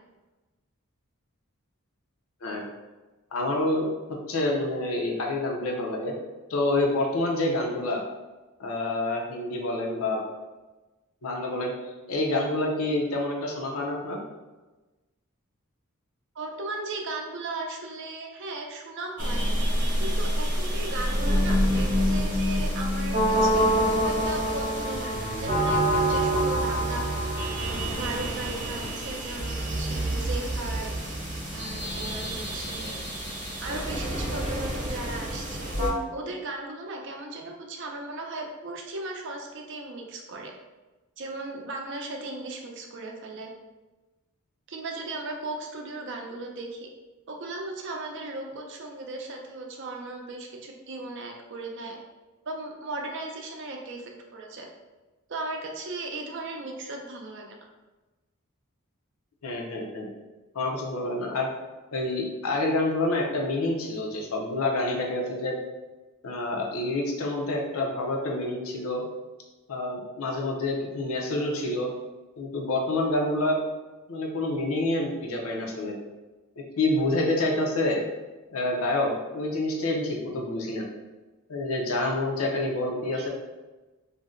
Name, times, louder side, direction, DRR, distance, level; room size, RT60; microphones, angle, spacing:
voice 1, 3.3-6.1 6.5-8.0 8.6-10.2 11.2-11.7 12.1-14.2 59.4-60.1 60.5-61.5 61.9-65.6 66.2-69.0 69.7-71.9 72.4-73.6 74.1-76.0 76.6-78.0 78.5-80.8 81.5-83.3, left 2 dB, 70° left, 0 dB, 0.6 m, -27 dB
voice 2, 16.3-19.7 20.0-27.1 27.7-30.9 31.5-33.0 33.6-35.8 36.1-40.5 41.2-43.5 44.7-46.9 47.3-52.0 52.5-54.7 55.3-57.6 82.9-83.3, right 2 dB, 55° right, 1 dB, 0.5 m, -37 dB
sound 1, 19.2-35.9, equal, 35° right, 0.9 m, -27 dB
2.6 x 2.1 x 3.6 m, 1.2 s
head